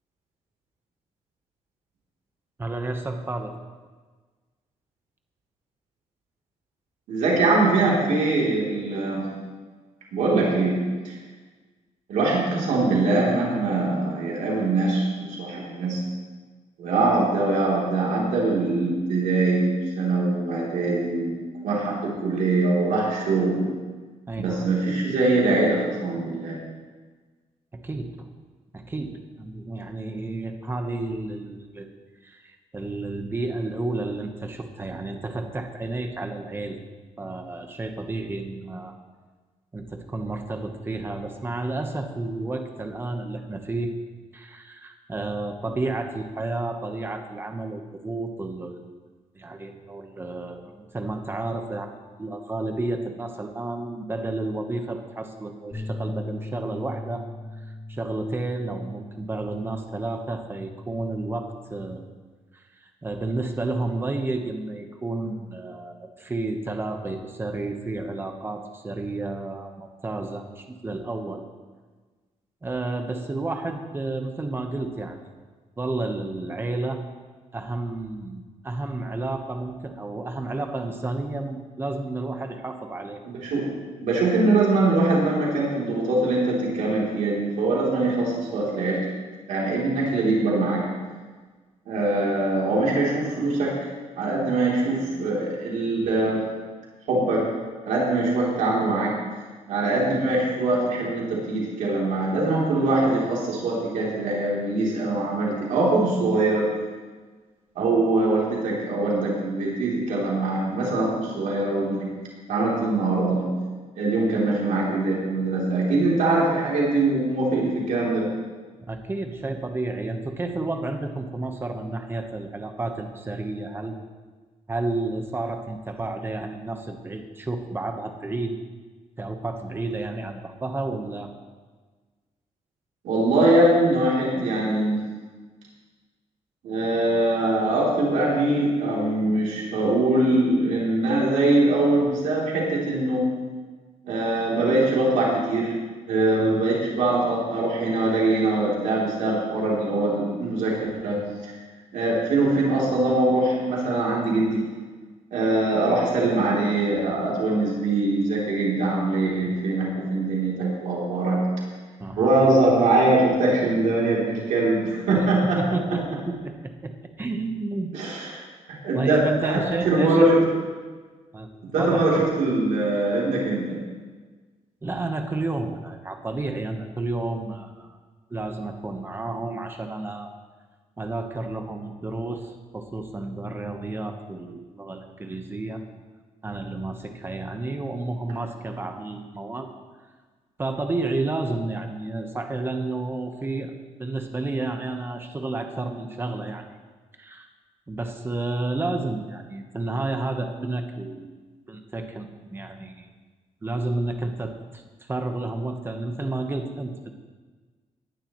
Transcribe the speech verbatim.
أهلا يا أستاذ خالد. ازيك يا عم؟ فينك في ايه ال- بقول لك ايه. الواحد قسما بالله مهما يقابل ناس ويصاحب ناس ويعرف ده ويعرف ده، عدى بالابتدائي وثانوي واعدادي ومرحلة الكلية وراح الشغل، أي بس نعم. مفيش زي العيلة قسما بالله. أكيد. أكيد. يعني هذه ال- ال- ال- البيئة الأولى اللي أنت شفتها، يعني أنت فتحت عينيك على العيلة، فشيء طبيعي أن أنت تكون مرتبط فيها. بس مع الأسف الوقت الآن اللي احنا فيه، آه، طبيعة الحياة، طبيعة العمل، الضغوط ال- يعني انه ال- مثل ما انت عارف، يعني غالبية الناس الآن بدل الوظيفة بتحصل انه يشتغل بدل الشغلة الواحدة شغلتين، او ممكن بعض الناس ثلاثة، فيكون الوقت آه، بالنسبة لهم ضيق، انه يكون آه، في تلاقي أسري، في علاقات أسرية ممتازة، مش مثل الأول. آه، بس الواحد آه، مثل ما قلت يعني ظل العيلة أهم أهم علاقة ممكن، أو أهم علاقة إنسانية مم- لازم إن الواحد يحافظ عليها. بشوف بشوف ان لازم الواحد مهما كانت الضغوطات اللي انت بتتكلم فيها دي، فهو لازم يخصص وقت لعيلته. يعني ابنك اللي بيكبر معاك، آه هو مش هيشوف فلوسك على قد ما هيشوف آه، حبك، على قد ما يشوفك تعامله معاك، على قد ما يشوف الوقت الحلو اللي انت بتيجي تتكلم معاه. لازم كل واحد يخصص وقت كده في العيال ويجي يسأله عملت ايه، او اخوك الصغير او والدتك او والدك في البيت تيجي تتكلم معاه، مثلا اخوك الصغير او ابنك انت عملت ايه النهارده، اليوم كان ماشي معاك ازاي في المدرسة. اكيد انت عارف الحاجات دي وموافقني في الكلام ده. أكيد شيء طبيعي. أنتم كيف الوضع عندكم في مصر من ناحية العلاقات الأسرية؟ هل هل صارت متباعدة؟ يعني الناس بعيد تشوف بعضها بعيد في أوقات بعيدة يعني عن بعضها، ولا؟ والله يا ابني من واحد يعني، آه، علاقتي بأهلي آه، مش هقول إنها زي الأول، بسبب حتة إنه آه، ما بقتش بطلع كتير، آه، ما بقتش بعرف أروح هنا ولا أجي هنا ولا بتاع، بسبب حوار اللي هو المذاكرة. آه، فين وفين أصلا لما بروح مثلا عند جدي، آه، أروح أسلم عليه، آه، أتونس بيه، إزيك يا جدي، عامل إيه، فينك وفين دنيتك وأخبارك، أها. ويهزر معايا ما شفتكش من زمان يا ابن الكلب. انت طيب أنت إيش اخر إيش؟ مره شفت آه، انت اخر تفضل مره تفضل. شفت ال- ابنك امتى؟ لا، أنا كل يوم، أنا يعني طبيعي أنا كل يوم آه، لازم أكون معاهم عشان أنا أذاكر لهم الدروس، خصوصا الرياضيات واللغة الإنجليزية. أنا اللي ماسكها يعني، وأمهم ماسكة بعض المواد. فطبيعي لازم، يعني صحيح، لأنه في بالنسبة لي يعني أنا أشتغل أكثر من شغلة يعني. بس آه، لازم يعني في النهاية هذا ابنك وبنتك يعني، لازم انك انت تفرغ لهم وقت، لأن مثل ما قلت انت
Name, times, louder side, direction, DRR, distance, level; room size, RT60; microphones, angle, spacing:
voice 1, 2.6-3.5 24.3-24.6 27.8-28.1 28.7-31.9 32.2-36.8 37.2-38.9 39.7-43.9 44.3-48.8 49.4-51.9 52.2-57.2 57.9-62.0 62.5-62.6 63.0-71.4 72.6-75.2 75.8-77.0 77.5-83.2 118.9-124.0 124.7-128.6 129.2-131.3 162.0-162.3 165.1-165.2 165.6-168.0 168.9-170.4 171.3-171.5 171.8-172.2 174.8-178.0 178.3-180.3 181.0-185.8 186.4-189.7 190.6-193.7 194.0-196.8 197.2-197.5 197.9-201.3 201.7-203.1 203.6-207.1, right 2 dB, 20° right, 5 dB, 1.2 m, -31 dB
voice 2, 7.1-9.3 10.1-10.8 11.0-11.1 12.1-16.0 16.8-21.4 21.6-23.7 24.4-26.6 83.3-83.8 84.0-89.0 89.5-90.9 91.9-93.7 94.2-96.4 97.1-97.4 97.9-99.2 99.7-106.7 107.8-112.1 112.5-113.5 114.0-118.3 133.0-135.0 136.6-143.3 144.0-145.7 146.1-151.5 151.9-154.6 155.3-161.4 162.2-165.6 167.9-168.3 168.8-170.4 171.6-173.8, right 2 dB, 85° right, -4 dB, 3.5 m, -22 dB
sound 1, 55.7-62.0, left 2 dB, 25° left, 3.0 m, -40 dB
18.5 x 11.5 x 3.2 m, 1.4 s
cardioid pair, 130°, 12 cm